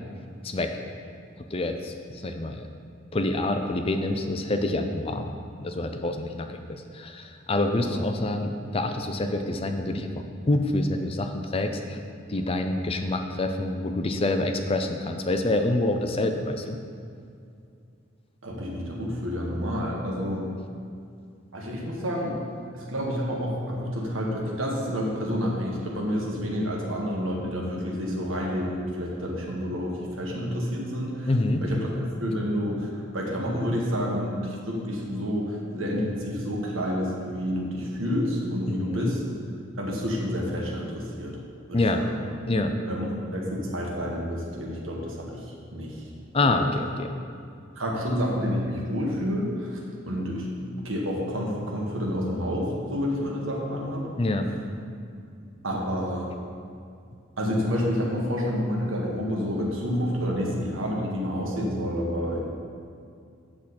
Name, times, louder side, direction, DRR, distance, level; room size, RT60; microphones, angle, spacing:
voice 1, 1.5-1.9 2.2-2.7 3.1-5.3 5.6-10.1 10.5-12.0 12.3-16.8 31.3-31.6 38.7-39.1 41.7-42.0 42.5-42.7 46.3-47.1 54.2-54.5, left 2 dB, 30° left, 6 dB, 0.5 m, -26 dB
voice 2, 18.4-20.5 21.5-22.4 22.7-31.3 31.6-31.9 32.2-39.2 39.8-41.4 41.7-42.2 42.8-45.4 45.7-46.0 46.4-46.6 47.8-49.8 50.1-54.1 55.6-56.3 57.4-62.4, equal, 85° right, -2 dB, 1.7 m, -29 dB
8.5 x 7.5 x 4.3 m, 2.4 s
head